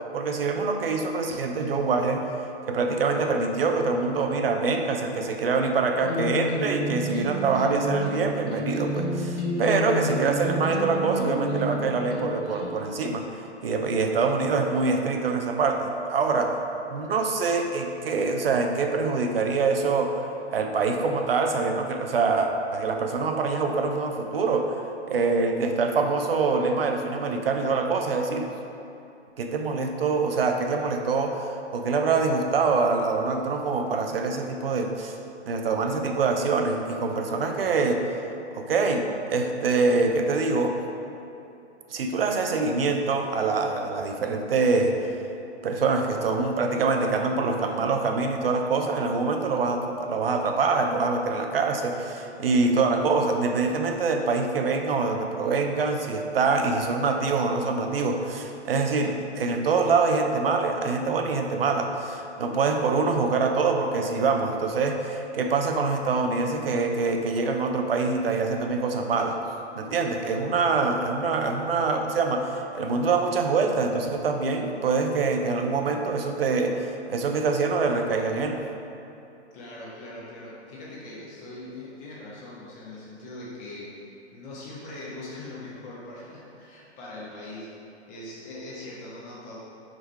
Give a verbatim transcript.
Porque si vemos lo que hizo el presidente Joe Biden, que prácticamente permitió que todo el mundo, mira, venga, el que se quiera venir para acá, que entre, y que si viene a trabajar y hacer el bien, bienvenido, pues. Pero que si quiere hacer el mal y toda la cosa, obviamente le va a caer la ley por, por, por encima. Y, y Estados Unidos es muy estricto en esa parte. Ahora, no sé en qué, o sea, en qué perjudicaría eso al país como tal, sabiendo que, o sea, que las personas van para allá a buscar un nuevo futuro. Eh, está el famoso lema del sueño americano y toda la cosa, es decir, ¿qué te molestó? O sea, ¿qué te molestó o qué le habrá disgustado a, a Donald Trump como para hacer ese tipo de, de tomar ese tipo de acciones? Y con personas que, ok, este, ¿qué te digo? Si tú le haces seguimiento a, la, a las diferentes personas que son prácticamente que andan por los malos caminos y todas las cosas, en algún momento lo vas a, lo vas a atrapar, lo vas a meter en la cárcel y todas las cosas, independientemente del país que vengan o de donde provengan, si están y si son nativos o no son nativos. Es decir, en todos lados hay gente mala, hay gente buena y gente mala. No puedes por uno juzgar a todos porque si vamos. Entonces, ¿qué pasa con los estadounidenses que, que, que llegan a otro país y hacen también cosas malas? ¿Me entiendes? Que es una, una, una, se llama, el mundo da muchas vueltas, entonces tú también puedes que en algún momento eso, te, eso que está haciendo le recaiga en él. Claro, claro, claro. Fíjate que estoy, tienes razón, o sea, en el sentido de que no siempre buscan lo mejor para, para el país. Es, es, es cierto, no, no todo.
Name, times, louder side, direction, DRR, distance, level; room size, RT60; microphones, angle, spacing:
voice 1, 0.1-2.3 2.7-16.6 16.9-24.8 25.1-28.5 29.4-35.2 35.5-38.1 38.5-40.8 41.9-45.0 45.6-69.4 69.7-78.6, right 4 dB, 55° right, 4 dB, 0.7 m, -25 dB
sound 1, 6.0-12.7, right 1 dB, 50° left, 1.3 m, -30 dB
voice 2, 79.5-87.8 88.1-89.6, left 2 dB, 20° left, -6 dB, 1.0 m, -41 dB
5.0 x 4.9 x 4.5 m, 2.9 s
figure-of-eight pair, 115°, 35 cm